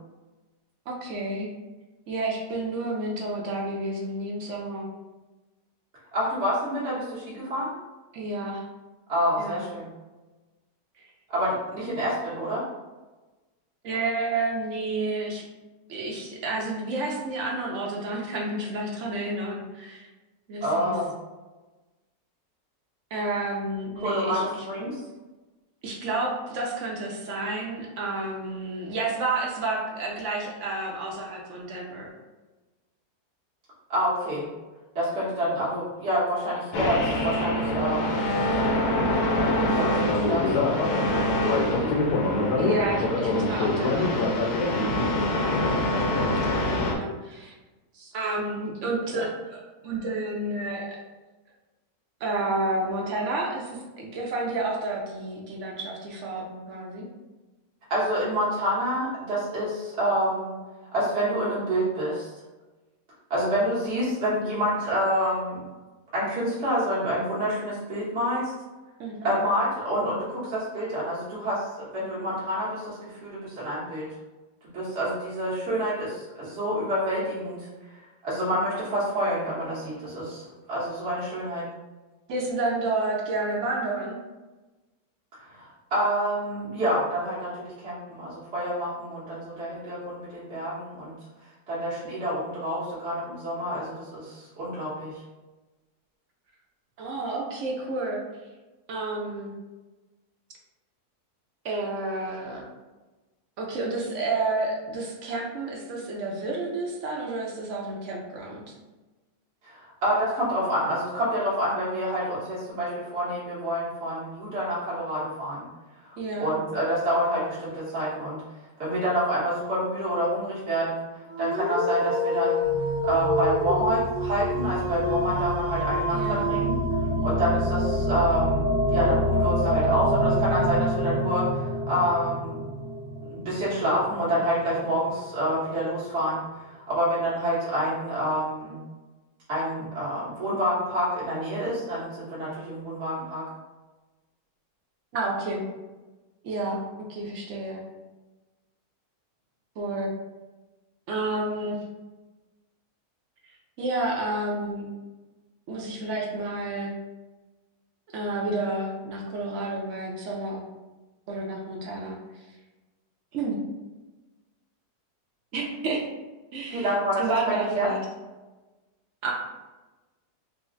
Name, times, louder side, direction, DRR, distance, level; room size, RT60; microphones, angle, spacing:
voice 1, 0.9-1.5 2.1-4.9 8.1-8.6 9.4-9.6 13.8-15.4 15.9-20.1 20.5-20.9 23.1-24.6 25.8-32.1 42.6-44.9 45.3-47.5 47.9-51.0 52.2-57.1 69.0-69.4 82.3-84.2 97.0-98.2 98.9-99.5 101.6-102.7 103.6-108.7 116.2-116.5 126.1-126.5 145.1-145.6 146.4-147.8 149.8-150.1 151.1-151.8 153.4-154.9 155.7-156.9 158.1-160.6 161.3-162.2 163.3-163.6 165.5-166.1 166.5-166.9 167.2-168.0 169.2-169.3, right 2 dB, 65° right, -1 dB, 0.8 m, -30 dB
voice 2, 6.1-7.7 9.1-9.9 11.3-12.6 20.6-21.1 24.0-25.0 33.9-34.5 34.9-38.2 39.7-42.1 57.9-60.6 60.9-62.3 63.3-65.7 66.1-68.5 69.2-74.1 74.7-77.7 78.2-81.7 85.5-91.1 91.7-95.1 109.6-115.7 116.0-118.4 118.8-121.0 121.4-122.7 123.0-126.7 127.2-132.6 133.3-138.8 139.5-143.5 166.7-167.2 167.6-167.9, equal, 50° right, -10 dB, 1.2 m, -28 dB
sound 1, 36.7-46.9, left 1 dB, 85° left, 1.1 m, -24 dB
Dog, 121.3-127.6, left 1 dB, 50° left, 0.6 m, -28 dB
sound 2, 122.6-134.9, equal, 10° right, 0.8 m, -28 dB
3.9 x 2.0 x 2.5 m, 1.2 s
omnidirectional pair, 1.6 m